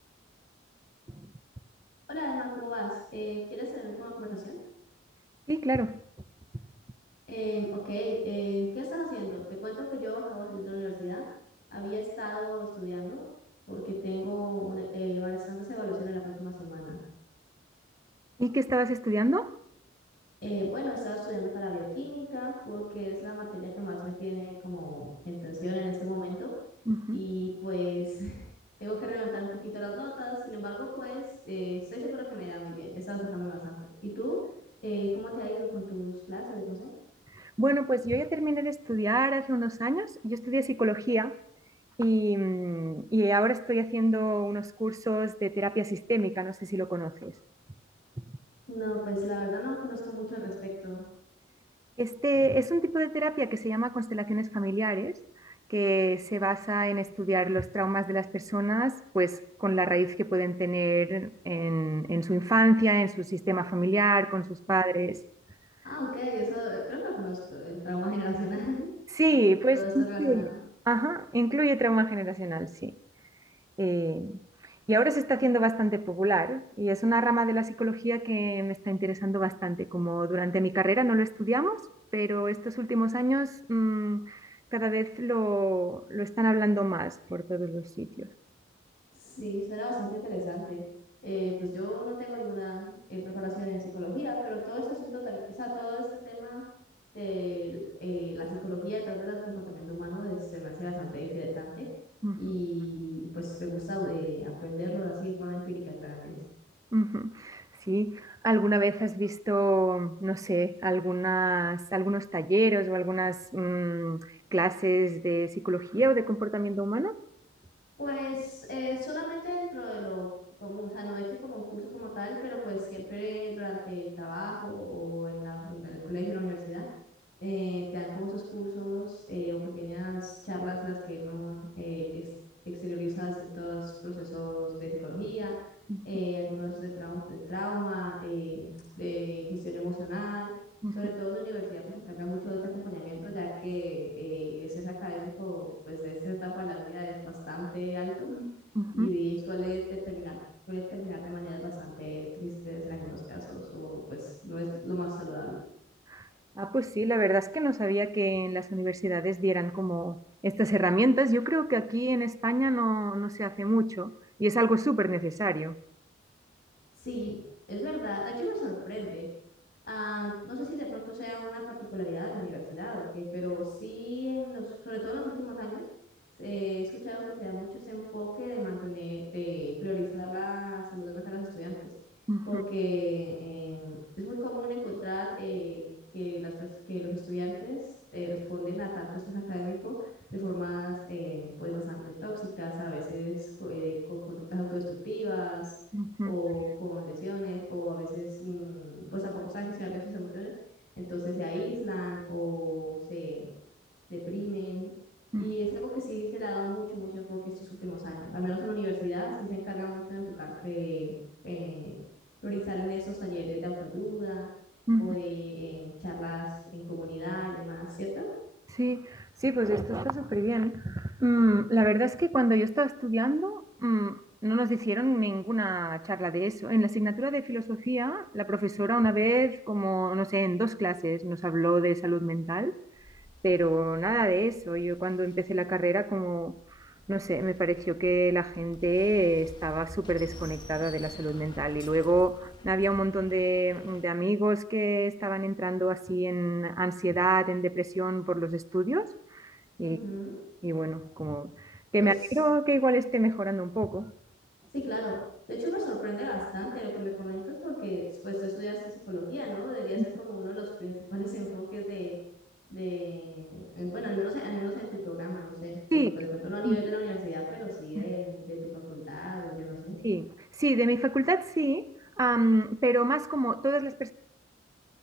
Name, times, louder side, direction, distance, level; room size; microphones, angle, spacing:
voice 1, 2.1-4.6 7.3-11.2 11.7-13.3 13.7-17.0 20.4-26.5 27.1-28.4 28.8-33.8 34.0-34.4 34.8-36.9 48.7-51.1 65.8-68.9 69.7-70.6 89.2-90.8 91.2-96.6 97.1-101.9 102.4-106.4 118.0-120.3 120.6-126.9 127.4-132.3 132.6-135.5 136.0-140.5 140.9-148.5 148.9-150.4 150.7-155.6 167.0-167.4 167.7-169.3 169.8-175.8 176.4-181.9 182.5-185.8 186.1-195.7 196.2-200.5 201.0-203.5 204.1-204.9 205.4-211.2 211.4-212.0 212.4-214.5 215.0-218.3 249.8-250.4 252.0-252.2 254.7-255.2 255.5-262.1 262.7-270.0, equal, 55° left, 6.3 m, -35 dB
voice 2, 5.5-6.0 18.4-19.5 26.9-27.2 37.3-41.4 42.0-47.3 52.0-55.2 55.4-65.2 69.2-70.5 70.9-72.9 73.8-81.8 82.1-88.3 102.2-102.4 106.9-117.2 135.9-136.1 140.8-141.0 148.7-149.1 156.1-156.3 156.5-164.1 164.4-165.8 182.3-182.6 195.9-196.3 205.3-205.5 214.9-215.2 218.7-232.7 233.4-250.0 250.6-254.1 260.0-260.1 265.9-266.1 266.6-266.8 267.9-268.1 270.0-271.9 272.2-274.1, right 1 dB, 20° right, 0.7 m, -27 dB
sound 1, 233.0-244.1, left 1 dB, 25° left, 1.5 m, -48 dB
23.5 x 16.5 x 6.8 m
head